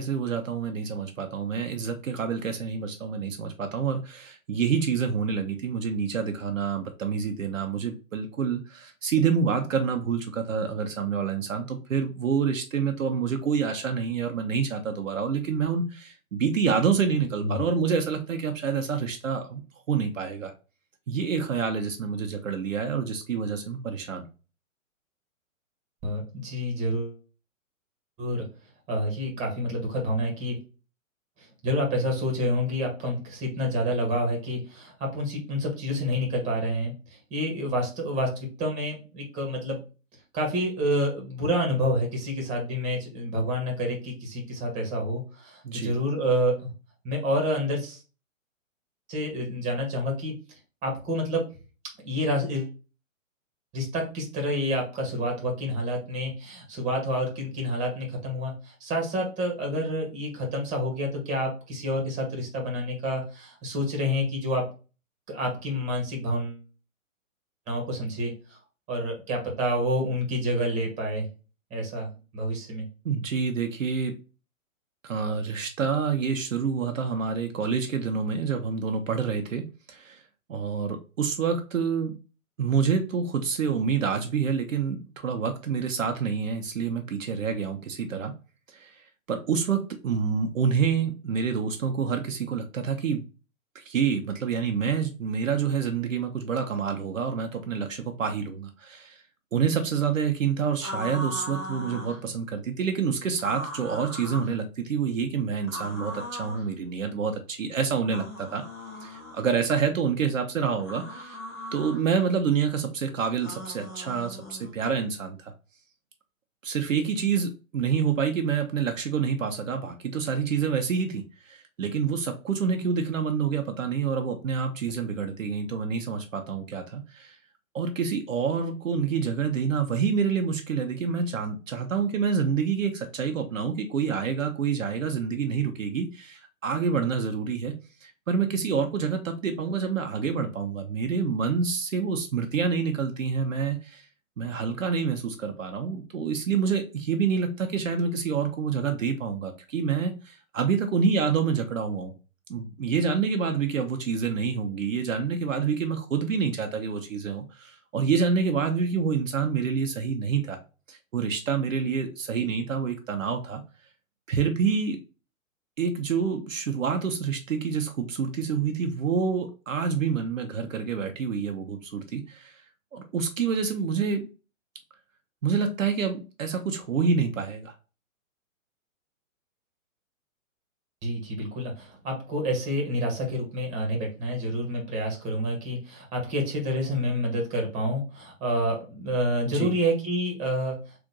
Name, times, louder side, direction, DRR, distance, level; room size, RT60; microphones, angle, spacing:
voice 1, 0.0-19.6 19.9-20.5 21.1-24.3 45.6-45.9 73.0-74.2 75.0-80.2 80.5-82.1 82.6-88.3 88.7-89.0 89.3-93.2 93.7-99.2 99.5-108.6 109.0-111.4 111.7-115.5 116.6-127.4 127.7-137.7 138.0-144.1 144.4-152.1 152.5-160.6 160.9-163.6 164.3-165.0 165.8-172.6 172.9-174.3 175.4-177.7 189.5-189.7, right 6 dB, 65° right, 5 dB, 0.7 m, -27 dB
voice 2, 26.0-27.2 28.2-28.4 28.9-30.6 31.4-39.8 40.3-46.7 47.0-48.0 49.1-51.4 52.0-52.7 53.7-64.6 65.3-66.6 67.7-68.6 68.9-71.3 71.7-72.8 181.0-191.0, equal, 15° right, 0 dB, 1.3 m, -28 dB
sound 1, 100.8-102.2 103.4-104.6 105.7-106.7 108.1-109.5 110.8-112.0 113.4-114.7, equal, 15° left, 0.4 m, -38 dB
3.9 x 2.5 x 3.7 m, 0.33 s
figure-of-eight pair, 125°, 41 cm